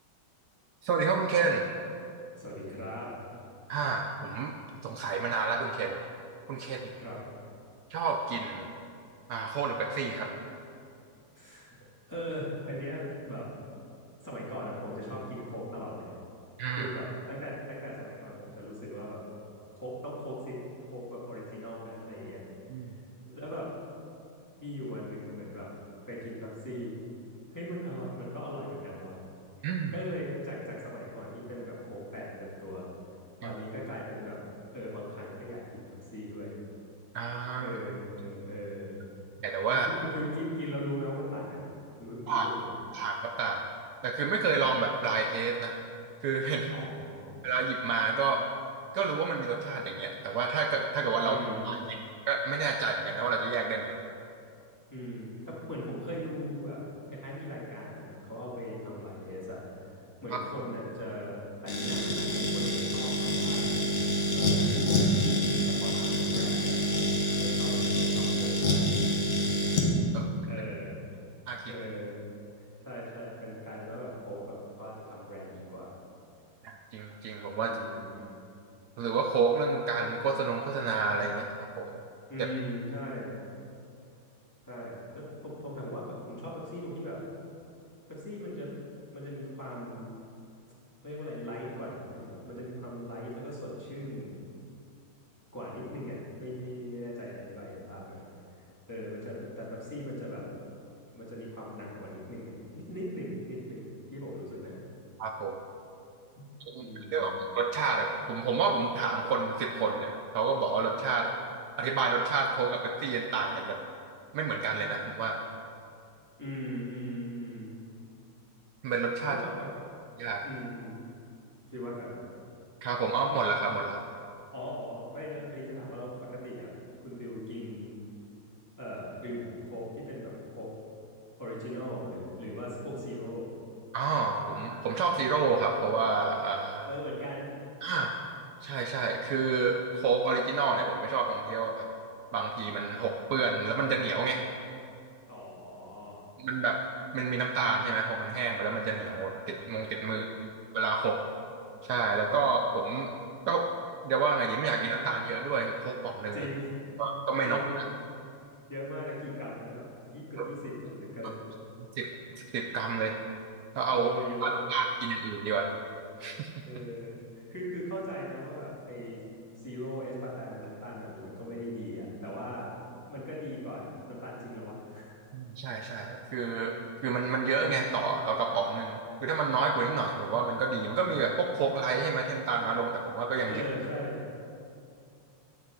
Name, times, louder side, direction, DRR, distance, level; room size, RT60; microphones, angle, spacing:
voice 1, 0.8-1.6 3.7-4.5 4.8-6.0 6.5-6.9 7.9-8.7 9.3-10.3 16.6-16.9 22.7-22.9 29.6-29.9 33.4-33.5 37.1-37.8 39.4-39.9 42.3-42.5 42.9-43.6 44.0-45.8 46.2-46.8 47.4-48.5 48.9-51.4 51.6-52.0 52.3-54.0 69.4-69.5 70.1-70.3 71.5-71.7 76.6-77.8 79.0-82.0 105.2-105.6 106.7-111.3 111.8-113.8 114.3-115.5 118.8-119.4 120.2-120.4 122.8-124.0 133.9-136.9 137.8-138.2 138.6-141.9 142.3-144.4 146.4-146.8 147.1-150.2 150.7-151.2 151.8-153.1 153.5-153.7 154.0-156.5 157.0-157.8 160.4-160.5 161.8-162.1 162.5-163.2 163.8-164.1 164.4-165.7 166.2-166.5 175.3-183.6, right 4 dB, 90° right, 3 dB, 0.8 m, -29 dB
voice 2, 2.4-3.3 7.0-7.2 11.3-11.7 12.1-13.5 14.2-16.1 16.8-19.2 19.7-20.6 20.9-22.4 23.2-23.7 24.4-25.7 26.1-26.9 27.5-29.2 29.6-32.9 33.4-34.4 34.7-35.8 36.1-36.5 37.6-39.0 39.9-41.6 42.0-42.7 46.7-47.3 51.2-51.7 54.9-56.8 57.1-59.9 60.2-63.6 64.3-65.1 65.6-67.0 67.3-68.6 70.5-71.1 71.7-72.2 72.8-75.9 77.6-78.4 82.3-83.3 84.7-87.2 88.1-88.7 89.1-90.1 91.0-94.4 95.5-98.2 98.9-100.4 101.1-104.8 106.7-107.3 116.4-117.7 119.3-119.5 120.4-121.0 121.7-122.1 124.5-126.7 127.0-127.9 128.8-130.7 131.4-133.5 136.8-137.5 145.3-146.2 150.1-150.2 156.3-156.7 157.4-157.7 158.7-159.8 160.1-161.4 163.9-164.6 166.6-169.2 169.6-172.7 173.0-175.1 183.5-184.2, equal, 10° left, -7 dB, 1.8 m, -39 dB
sound 1, 61.7-69.9, equal, 50° left, 1.3 m, -27 dB
9.6 x 8.4 x 3.7 m, 2.5 s
omnidirectional pair, 2.3 m